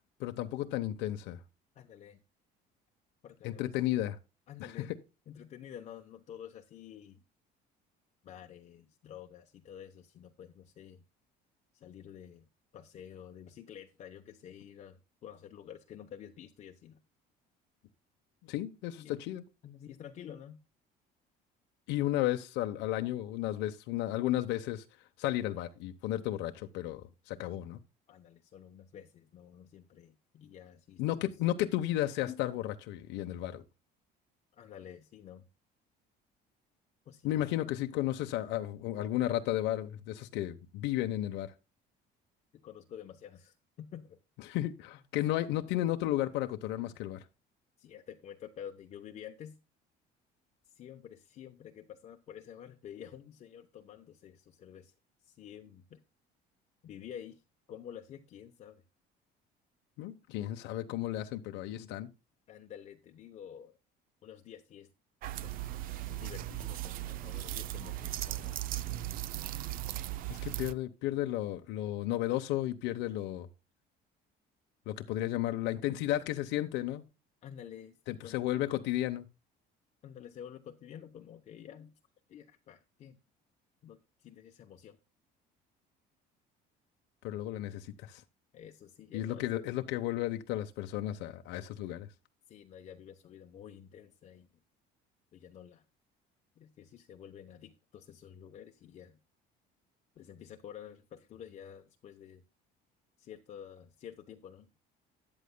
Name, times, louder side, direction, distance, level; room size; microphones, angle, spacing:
voice 1, 0.2-1.4 3.4-4.2 18.4-19.4 21.9-24.8 25.2-27.8 31.0-33.6 37.2-41.5 44.5-47.2 60.0-62.1 70.3-73.5 74.9-77.0 78.1-79.3 87.2-88.2 89.1-92.1, left 14 dB, 80° left, 0.9 m, -33 dB
voice 2, 1.7-2.2 3.2-3.7 4.5-4.9 5.3-7.2 8.2-11.0 11.7-12.5 12.7-17.0 19.0-19.2 19.6-20.6 28.1-31.3 32.3-32.4 34.5-35.4 37.1-37.4 42.6-44.2 47.8-49.6 50.7-54.9 55.2-56.0 56.8-57.4 57.7-58.8 62.5-63.8 64.2-64.9 65.4-65.5 66.0-68.6 77.4-78.4 80.0-81.9 82.3-83.2 83.8-85.0 88.5-89.4 92.5-94.5 95.3-95.8 96.6-99.2 100.2-102.4 103.2-104.7, left 9 dB, 40° left, 0.8 m, -49 dB
sound 1, 65.2-70.7, right 14 dB, 50° right, 0.5 m, -37 dB
13.5 x 9.0 x 2.2 m
cardioid pair, 175°, 18 cm